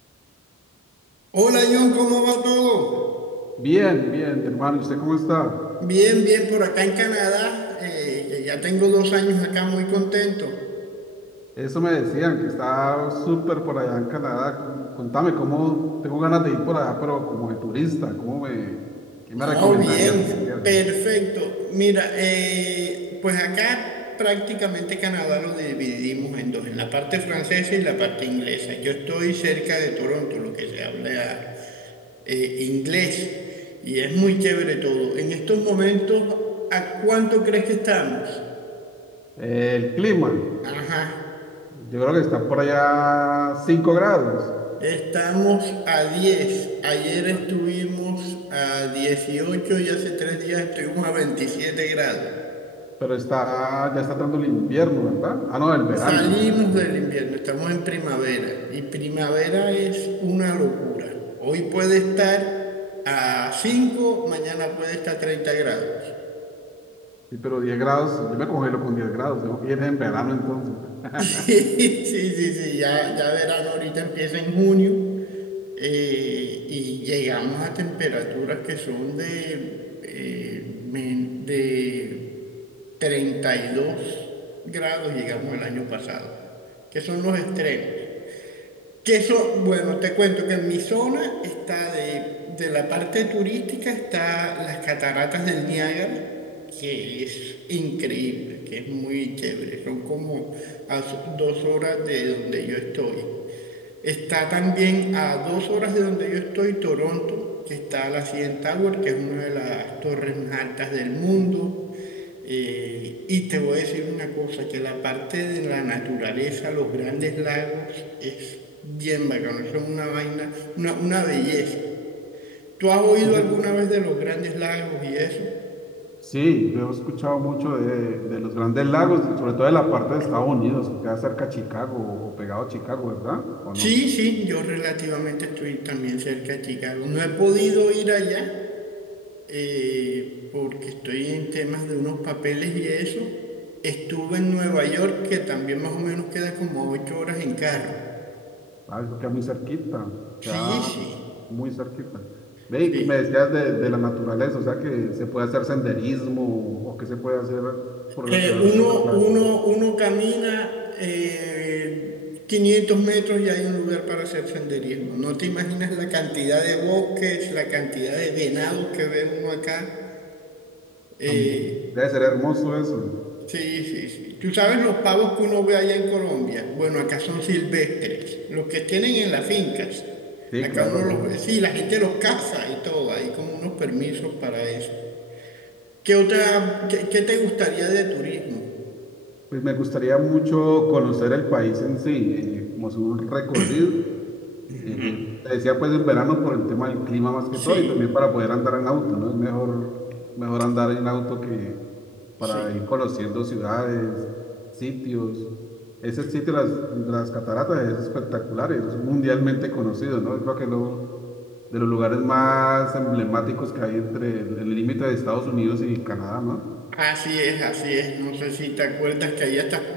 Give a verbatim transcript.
Hola John, ¿cómo va todo? Bien, bien, hermano, ¿usted cómo está? Bien, bien, por acá en Canadá. Eh, ya tengo dos años acá, muy contento. Eso me decían, que está súper por allá en Canadá. Contame cómo, tengo ganas de ir por allá, pero como de turista, ¿cómo me, qué me No, recomendarías bien, hacer? perfecto. Mira, eh, pues acá prácticamente Canadá lo dividimos en dos, en la parte francesa y la parte inglesa. Yo estoy cerca de Toronto, lo que se habla eh, inglés, y es muy chévere todo. En estos momentos, ¿a cuánto crees que estamos? El clima, Ajá. yo creo que está por allá cinco grados. Estamos a diez. Ayer estuvimos a dieciocho y hace tres días estuvimos a veintisiete grados. Pero está, ya está dando el invierno, ¿verdad? Ah, no, el verano. Salimos del invierno, estamos en primavera y primavera es una locura. Hoy puede estar a cinco, mañana puede estar a treinta grados. Sí, pero diez grados, yo me congelo con diez grados, tengo que ir en verano entonces. Sí, sí, sí, ya, ya verano ahorita empieza en junio, eh, y llegamos a temperaturas que son de, eh, men- de treinta y dos grados, llegamos el año pasado, que son los extremos. Que eso, bueno, te cuento que en mi zona está de, de la parte turística, está las cataratas del Niágara, que es increíble, que es muy chévere. Son como a so- dos horas de donde yo estoy. Está también a dos horas de donde yo estoy, Toronto, que está la C N Tower, que es una de las torres más altas del mundo. Eh, y te voy a decir una cosa, que la parte de la naturaleza, los grandes lagos, es bien bacano, eso es una vaina, una, una belleza. ¿Tú has oído alguna vez de los grandes lagos y eso? Sí, yo he escuchado mucho de, de los grandes lagos, sobre todo de la parte de Estados Unidos, que queda cerca a Chicago o pegado a Chicago, ¿verdad? ¿O no? Sí, sí, yo relativamente estoy también cerca de Chicago. No he podido ir allá, eh, porque estoy en temas de unos papeles y eso. Estuve en Nueva York, que también más o menos queda como ocho horas en carro. Ah, eso queda muy cerquita, Sí, queda sí, muy cerquita. Ve, y me sí. decías de, de la naturaleza, o sea que se puede hacer senderismo o que se puede hacer por la, Eh, por las uno, playas. uno, uno camina eh, quinientos metros y hay un lugar para hacer senderismo. No te imaginas la cantidad de bosques, la cantidad de venados que ve uno acá. Eh, Debe ser hermoso eso. sí, sí, sí. Tú sabes los pavos que uno ve allá en Colombia. Bueno, acá son silvestres, los que tienen en las fincas. Sí, Acá uno los ve, claro. sí, la gente los caza y todo, hay como unos permisos para eso. ¿Qué otra, qué, qué te gustaría de turismo? Pues me gustaría mucho conocer el país en sí, eh, como es un recorrido. Eh, te decía pues en verano por el tema del clima más que todo y también Sí, para poder andar en auto, ¿no? Es mejor, mejor andar en auto que para ir sí. conociendo ciudades, sitios. Ese sitio, las, las cataratas, es espectacular, es mundialmente conocido, ¿no? Creo que lo, de los lugares más emblemáticos que hay entre el el límite de Estados Unidos y Canadá, ¿no? Así es, así es. No sé si te acuerdas que hay estas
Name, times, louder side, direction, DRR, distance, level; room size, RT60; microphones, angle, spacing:
voice 1, 1.3-3.0 5.8-10.6 19.4-20.4 20.6-23.9 24.2-31.9 32.3-36.4 36.7-38.4 40.6-41.2 44.8-52.3 56.1-62.5 63.1-65.9 71.2-75.1 75.8-79.7 80.0-82.3 83.0-84.3 84.6-86.3 86.9-87.9 88.3-88.6 89.0-96.2 96.7-103.3 103.5-103.7 104.0-118.6 118.8-121.8 122.8-125.5 133.7-138.5 139.5-143.3 143.8-148.0 150.4-151.2 152.9-153.1 158.3-162.2 162.5-169.9 171.2-171.8 173.5-180.0 180.6-184.9 185.4-185.5 186.0-188.7 193.5-193.8 194.7-195.2 197.5-197.9 202.4-202.7 217.0-219.8, right 2 dB, 40° right, 7 dB, 2.0 m, -22 dB
voice 2, 3.6-5.6 11.6-18.8 19.3-20.7 39.4-40.4 41.7-44.5 53.0-56.3 56.7-56.8 67.3-71.4 123.3-123.4 126.2-133.9 148.9-150.1 150.4-150.9 151.5-152.1 152.7-157.8 158.2-158.6 158.9-159.2 171.3-171.6 171.9-173.1 180.5-181.3 189.5-193.9 194.8-200.0 200.4-201.8 202.4-204.2 204.8-205.4 206.0-211.0 211.7-216.6, equal, 5° left, 5 dB, 1.6 m, -22 dB
25.5 x 24.0 x 9.4 m, 3.0 s
head